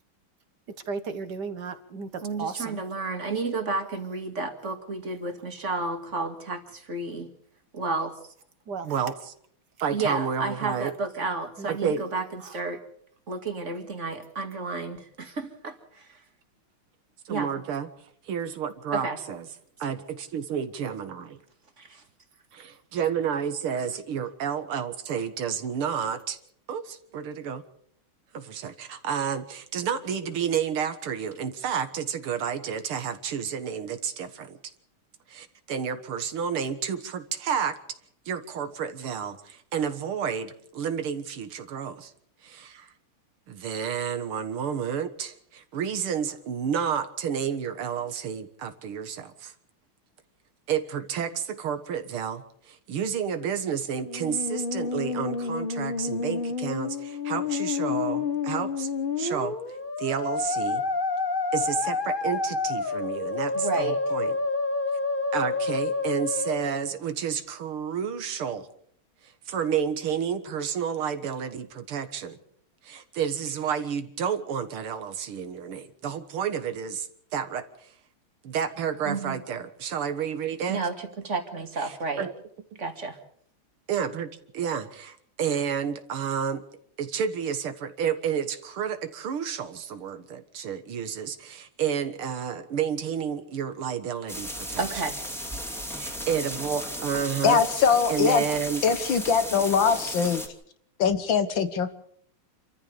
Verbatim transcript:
It's great that you're doing that. I think that's awesome. I'm just trying to learn. I need to go back and read that book we did with Michelle called Tax-Free Wealth. Wealth. Wealth by Tom yeah, Wheelwright. I have that book out, so okay. I need to go back and start looking at everything I underlined. So yeah. Marta, here's what Brock okay. says. Uh, excuse me, Gemini. Gemini says your L L C does not, oops, where did it go? Oh, for a sec. Uh, does not need to be named after you. In fact, it's a good idea to have choose a name that's different than your personal name to protect your corporate veil and avoid limiting future growth. Then, one moment, reasons not to name your L L C after yourself. It protects the corporate veil. Using a business name consistently on contracts and bank accounts helps you show helps show the L L C is a separate entity from you, and that's right. the whole point. Okay, and says, which is crucial for maintaining personal liability protection. This is why you don't want that L L C in your name. The whole point of it is that that paragraph mm-hmm. right there. Shall I reread it? No, to protect myself, right. Gotcha. Yeah, yeah. And um, it should be a separate, it, and it's criti- crucial is the word that it uses, in uh, maintaining your liability protection. Okay. It uh-huh. Yeah, so if, then, if you get in a lawsuit, they can't take your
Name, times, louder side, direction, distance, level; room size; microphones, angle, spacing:
voice 1, 0.9-2.8 8.7-8.9 11.6-11.7, right 4 dB, 55° right, 1.8 m, -34 dB
voice 2, 2.2-7.3 7.7-8.1 9.9-12.8 13.3-16.2 17.3-17.5 18.9-19.2 21.8-22.0 63.5-64.0 79.1-79.4 80.7-82.3 82.8-83.2 94.8-95.2, right 3 dB, 35° right, 2.4 m, -31 dB
voice 3, 9.8-10.9 11.7-12.0 17.3-17.9 18.3-19.5 19.8-21.4 22.5-26.4 26.7-27.6 28.3-34.6 35.3-37.8 38.3-42.1 42.4-42.9 43.5-49.5 50.7-58.9 59.2-59.6 60.0-60.8 61.5-64.4 65.3-68.7 69.5-72.4 72.8-77.9 78.4-80.8 81.8-82.3 82.7-82.8 83.9-86.7 87.0-94.8 95.9-97.6 98.1-98.8, right 7 dB, 90° right, 2.4 m, -30 dB
Musical instrument, 54.0-67.0, left 4 dB, 30° left, 1.2 m, -29 dB
sound 1, 94.3-100.5, equal, ahead, 2.7 m, -35 dB
voice 4, 97.4-98.4 98.8-100.4 101.0-101.9, left 6 dB, 65° left, 2.0 m, -22 dB
27.5 x 14.0 x 6.9 m
omnidirectional pair, 2.3 m